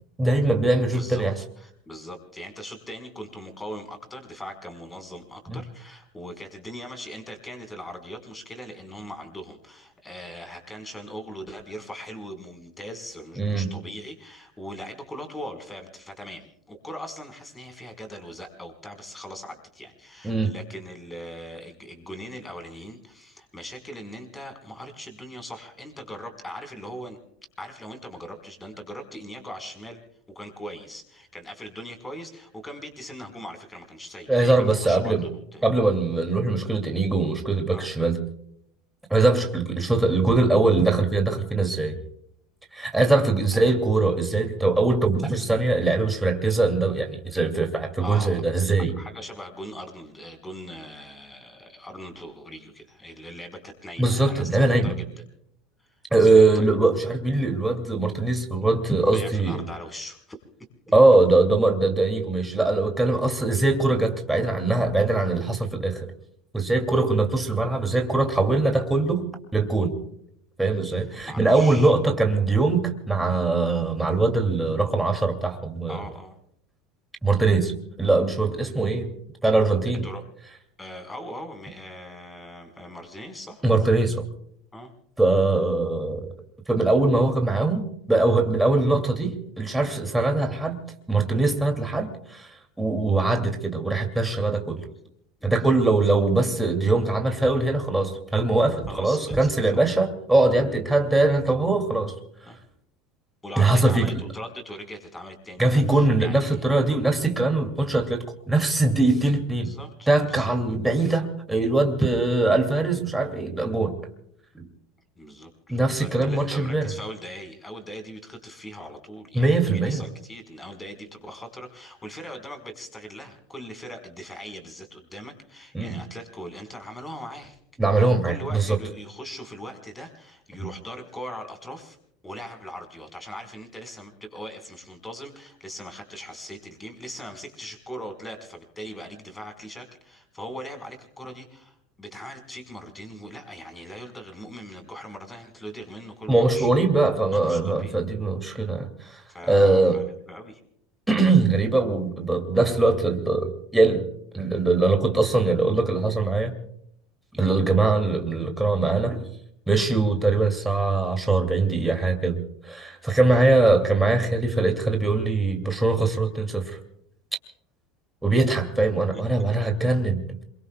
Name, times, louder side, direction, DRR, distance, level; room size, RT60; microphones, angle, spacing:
voice 1, 0.2-1.4 5.5-5.6 13.4-13.7 20.2-20.5 34.3-35.2 35.6-38.3 39.1-42.0 42.7-48.9 54.0-55.0 56.1-59.6 60.9-66.1 66.5-69.3 69.5-69.9 70.6-76.0 77.2-77.7 78.0-79.1 79.4-80.1 83.6-84.2 85.2-86.3 86.7-90.8 91.1-92.5 92.8-94.8 95.4-102.1 103.6-104.1 105.6-109.7 110.1-114.0 114.5-114.6 115.7-116.9 119.3-120.0 125.7-126.0 127.8-128.8 146.3-149.2 149.5-150.0 151.1-154.1 154.3-156.5 157.4-159.3 159.7-166.8 168.2-170.4, right 3 dB, 5° right, 3 dB, 2.5 m, -22 dB
voice 2, 0.9-1.3 1.6-27.2 27.6-30.0 30.3-35.6 37.7-37.9 43.5-43.7 48.0-48.4 49.0-55.2 55.8-56.7 59.1-60.4 66.9-67.1 70.9-71.9 75.9-76.4 80.0-80.2 80.8-83.7 84.7-84.9 90.0-90.1 94.7-94.9 95.4-95.6 98.9-99.8 102.4-102.6 103.4-106.7 109.6-110.5 115.1-127.6 127.9-132.0 132.2-146.7 147.3-148.0 149.3-150.6 157.4-157.5 163.3-163.5 169.1-169.2, equal, 10° left, 6 dB, 4.6 m, -40 dB
27.0 x 23.5 x 2.3 m, 0.70 s
supercardioid pair, 130°, 0 cm